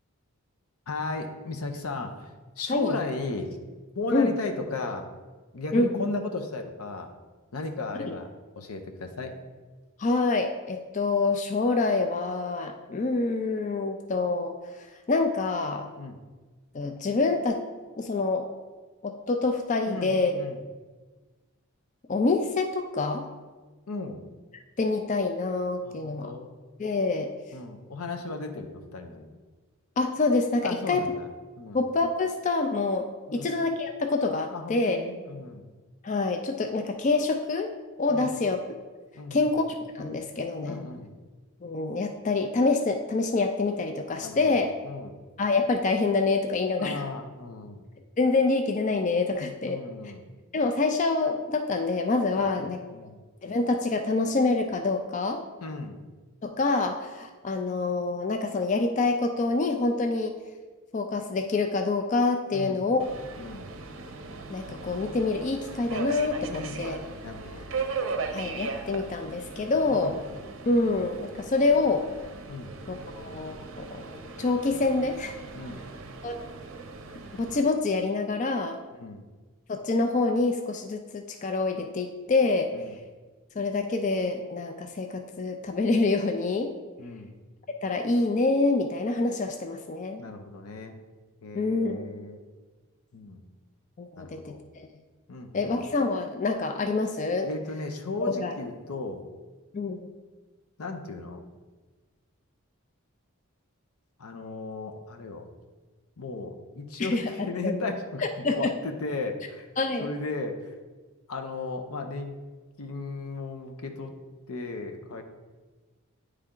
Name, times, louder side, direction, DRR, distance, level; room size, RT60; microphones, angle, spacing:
voice 1, 0.9-2.2 2.6-3.5 3.9-5.1 5.5-7.1 7.5-8.3 8.6-9.4 16.0-16.2 19.9-20.6 23.9-24.2 25.8-26.5 27.5-29.3 30.6-31.3 31.6-31.8 33.3-33.5 34.5-35.7 38.1-38.4 39.1-39.5 40.6-41.1 44.2-45.1 46.8-47.9 49.7-50.2 52.3-53.2 55.6-56.0 62.5-62.9 63.4-63.7 66.5-66.8 67.2-67.7 69.9-70.2 72.5-72.7 75.5-75.8 79.0-79.3 82.7-83.0 87.0-87.3 90.2-91.0 91.4-92.4 93.1-93.4 94.2-94.6 95.3-95.8 97.4-99.2 100.8-101.4 104.2-105.4 106.2-109.6 110.0-110.7 111.3-112.3 112.8-114.1 114.5-115.2, left 3 dB, 85° left, 5 dB, 0.7 m, -35 dB
voice 2, 10.0-14.6 15.1-15.9 16.7-17.6 18.0-18.5 19.0-20.3 22.1-23.2 24.8-26.3 26.8-27.3 30.0-31.0 31.7-35.0 36.0-37.7 38.0-38.6 39.3-39.6 39.9-40.8 41.6-44.7 45.4-47.0 48.2-49.8 50.5-52.8 53.4-55.4 56.4-60.3 60.9-63.0 64.5-67.0 68.3-70.2 70.7-72.1 72.9-75.4 76.2-76.4 77.3-78.8 79.7-82.7 83.6-86.7 87.8-90.2 91.5-92.1 94.0-94.9 95.5-97.5 98.2-98.5 99.7-100.1 107.0-107.3 107.6-107.7 108.4-108.7 109.8-110.1, left 3 dB, 35° left, 5 dB, 0.3 m, -26 dB
Subway metro underground, 63.0-77.6, right 4 dB, 60° right, 0.6 m, -38 dB
9.8 x 3.3 x 3.7 m, 1.3 s
head